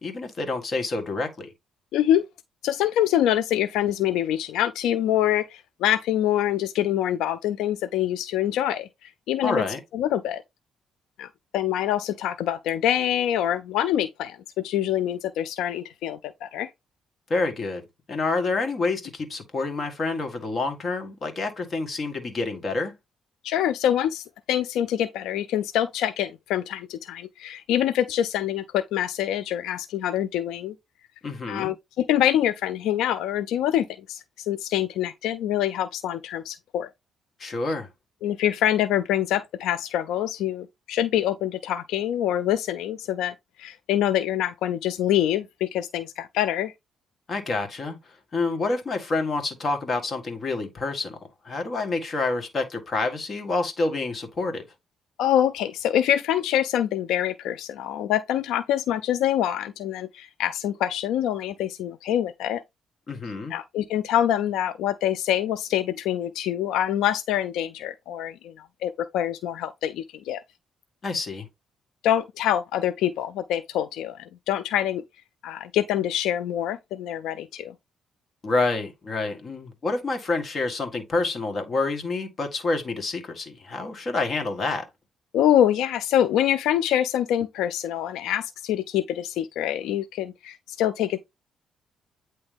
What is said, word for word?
even if they don't say so directly. hmm So sometimes you'll notice that your friend is maybe reaching out to you more, laughing more, and just getting more involved in things that they used to enjoy, even All if it's right. just a little bit. Now, they might also talk about their day or want to make plans, which usually means that they're starting to feel a bit better. Very good. And are there any ways to keep supporting my friend over the long term, like after things seem to be getting better? Sure. So once things seem to get better, you can still check in from time to time, even if it's just sending a quick message or asking how they're doing. Mm-hmm. Uh, keep inviting your friend to hang out or do other things, since staying connected really helps long term support. Sure. And if your friend ever brings up the past struggles, you should be open to talking or listening so that they know that you're not going to just leave because things got better. I gotcha. Um, what if my friend wants to talk about something really personal? How do I make sure I respect their privacy while still being supportive? Oh, okay. So if your friend shares something very personal, let them talk as much as they want and then ask some questions only if they seem okay with it. Mm-hmm. Now, you can tell them that what they say will stay between you two unless they're in danger or, you know, it requires more help that you can give. I see. Don't tell other people what they've told you and don't try to uh, get them to share more than they're ready to. Right, right. Mm, what if my friend shares something personal that worries me but swears me to secrecy? How should I handle that? Oh, yeah. So when your friend shares something personal and asks you to keep it a secret, you could still take it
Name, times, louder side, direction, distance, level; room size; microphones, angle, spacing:
voice 1, 0.0-1.5 9.4-9.8 17.3-17.8 18.1-22.9 31.2-31.7 37.4-37.9 47.3-51.2 51.4-54.6 63.1-63.5 71.0-71.5 78.4-84.9, left 3 dB, 40° left, 1.7 m, -28 dB
voice 2, 1.9-2.2 2.6-9.6 9.9-10.4 11.2-16.7 23.4-30.7 31.5-36.9 38.2-46.7 55.2-62.6 63.5-70.4 72.0-75.0 75.4-77.7 85.3-91.2, left 11 dB, 90° left, 0.4 m, -25 dB
8.8 x 3.2 x 3.4 m
cardioid pair, 90°, 0 cm